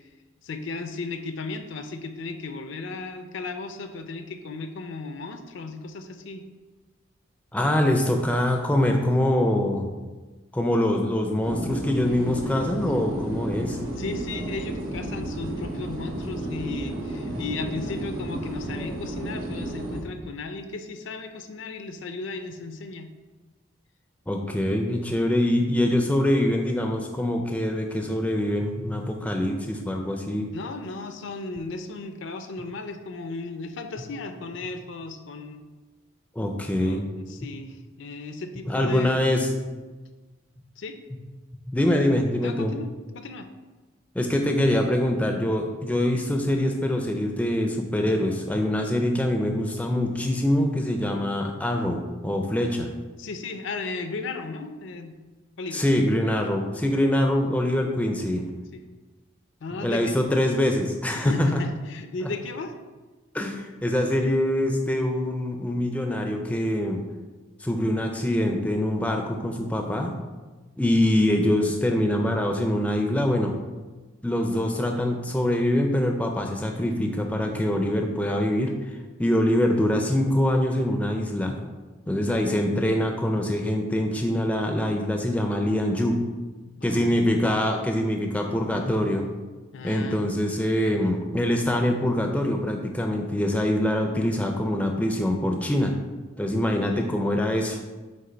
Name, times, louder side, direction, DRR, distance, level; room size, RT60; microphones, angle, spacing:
voice 1, 0.4-6.5 14.0-23.1 30.5-35.7 36.8-39.2 40.8-41.0 42.4-43.5 53.2-55.2 55.6-55.8 58.7-58.8 59.6-60.2 61.2-62.7 71.3-71.4 86.8-87.2 89.7-90.3, left 3 dB, 65° left, 8 dB, 0.5 m, -35 dB
voice 2, 7.5-9.9 10.5-13.8 24.3-30.5 36.4-37.0 38.7-39.5 41.7-42.7 44.1-52.9 55.7-58.4 59.8-61.6 62.2-62.3 63.3-67.0 67.6-70.1 70.8-73.6 74.2-78.7 79.2-81.5 82.1-86.2 86.8-89.2 89.8-95.9 96.4-97.8, left 1 dB, 5° left, 3 dB, 0.4 m, -24 dB
sound 1, 11.4-20.0, right 1 dB, 80° right, 1.1 m, -32 dB
7.7 x 2.9 x 4.4 m, 1.3 s
head